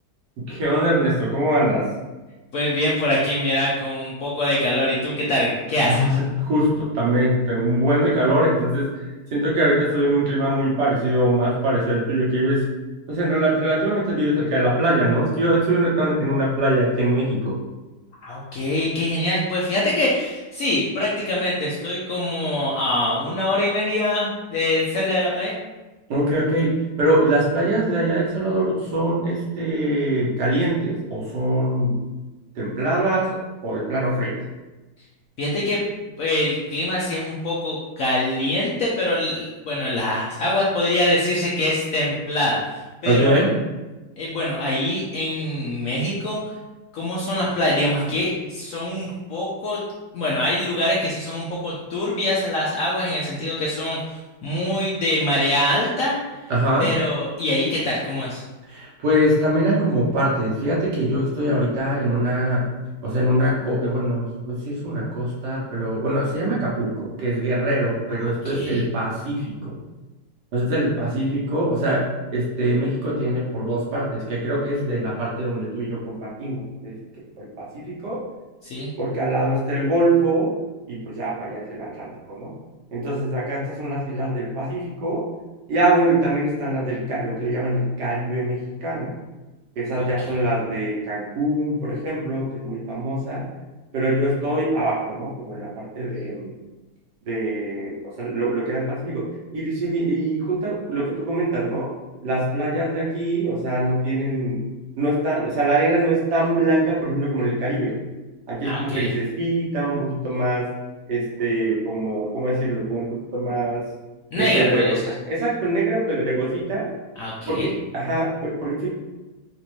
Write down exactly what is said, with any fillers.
¿Qué onda, Ernesto? ¿Cómo andas? Pues bien, por aquí, mira, con un poco de calor. ¿Y tú qué tal? ¿Qué haces? Justo, también tengo un buen de calor, entonces siento que ahorita estoy en un clima muy parecido, más parecido al tuyo, que vives, pues en rela- relativamente vives cerca de la playa, ¿no? Es que yo estoy ahorita en una playa aquí en México. Ah, ok, qué genial. Pues fíjate que sí, prácticamente estoy como a una hora y media de cerca de la playa. Ok, ok, pero las playas de allá de El Salvador son, este, calientes o son templadas o de plano frías. Fíjate que el clima sí es un poco caliente, pero el- bueno, las aguas podría decirse que es templada. Pero Ok. eh, bueno, ahí en México, ¿cómo son las playas? Digamos, aquí son un poco, bueno, hay lugares que sí son un poco turbias las aguas en el sentido que son muy de marea alta, Ajá. pero ¿y ahí qué tal? ¿Cómo es? Pues también hay como partes. Fíjate que yo estoy ahorita en una, o sea, en una, co- eh, bueno, pues sí es una costa, pero bueno, se llama Acapulco, que es Guerrero, pero esto es el Ok. Pacífico. Entonces, del Pacífico, o sea, este, México tiene por dos partes, que creo que es de la parte donde tú y yo compartimos, es que el Pacífico, Sí. porque al lado está el Golfo y pues ya para allá es el Atlántico, ¿no? Entonces acá estas son las islas del Pacífico y ah, bueno, y también están las del, Ca- lo que le llaman el Caribe mexicano. Esas ya son Ok. las de Cancún, por ejemplo, que es muy famosa, pero yo estoy abajo, ¿no? Como en la parte de, de o sea, lo, lo que era el Pacífico. Y, dice, y justo lo que tú comentas, ¿no? Las playas de aquí, o sea, no tienen, no está, o sea, la arena no es tan blanca, por ejemplo, como en el Caribe. Aquí es Ah, como ok. grisecita, un poquito más, este, como, ¿cómo decirlo? Como un poquito más eh, Negra, pedrego. podría ser. Exacto, negra, pedregosita, Ah, ok. porque, ajá, por- porque fí-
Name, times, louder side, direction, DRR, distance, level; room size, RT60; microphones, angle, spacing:
voice 1, 0.4-1.8 5.8-8.9 9.3-12.6 13.1-17.6 26.1-32.0 32.6-33.3 33.6-34.4 43.1-43.5 56.5-56.9 58.7-62.7 63.0-69.7 70.5-72.0 72.3-76.9 77.4-78.2 79.0-80.5 80.9-82.5 82.9-85.2 85.7-89.1 89.8-93.4 93.9-96.6 97.2-99.2 99.5-101.9 102.2-104.6 105.0-107.9 108.5-110.7 111.1-113.8 114.4-115.0 115.2-116.9 117.5-118.9, right 1 dB, 60° right, -6 dB, 1.4 m, -23 dB
voice 2, 2.5-6.1 18.2-25.6 35.4-35.8 36.2-43.4 44.2-46.5 46.9-49.8 50.1-54.0 54.4-56.1 56.8-58.4 68.2-68.8 78.6-78.9 90.0-90.4 108.6-109.1 114.3-114.9 117.2-117.7, left 1 dB, 75° left, -5 dB, 0.7 m, -24 dB
4.1 x 2.5 x 3.0 m, 1.1 s
omnidirectional pair, 2.1 m